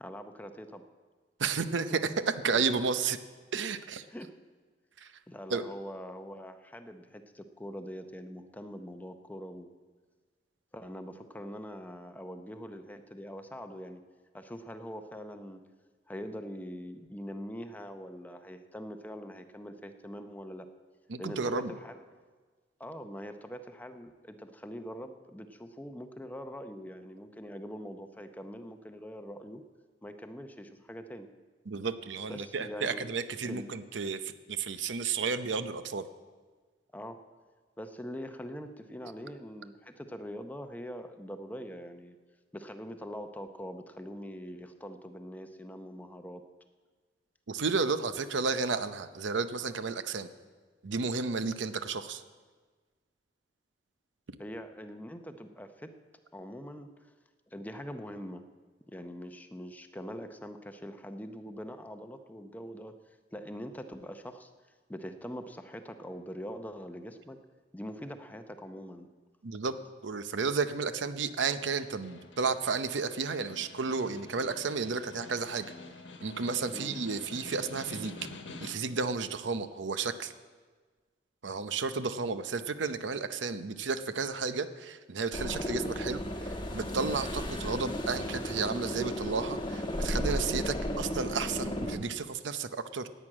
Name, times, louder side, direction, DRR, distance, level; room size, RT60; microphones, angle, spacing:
voice 1, 0.0-0.8 2.5-2.6 4.1-4.3 5.3-9.7 10.7-14.0 14.3-15.6 16.1-20.7 21.2-22.0 22.8-29.6 30.0-31.3 32.3-33.0 33.4-33.7 36.9-37.2 37.8-42.1 42.5-46.4 54.4-55.9 56.3-56.9 57.5-58.4 58.9-62.9 63.3-64.5 64.9-67.4 67.7-69.1 76.7-77.0 90.8-91.0, equal, 10° left, 8 dB, 0.7 m, -43 dB
voice 2, 1.4-3.2 3.5-4.0 5.0-5.1 5.5-5.6 21.1-21.8 31.7-36.0 47.5-50.3 50.8-52.2 69.4-69.8 70.0-75.7 76.2-78.1 78.6-80.3 81.4-93.1, right 4 dB, 85° right, 11 dB, 0.7 m, -32 dB
Snare drum, 71.7-79.0, left 3 dB, 80° left, 1.3 m, -48 dB
sound 1, 85.3-92.0, left 1 dB, 25° left, 1.1 m, -34 dB
11.0 x 9.0 x 8.7 m, 1.4 s
head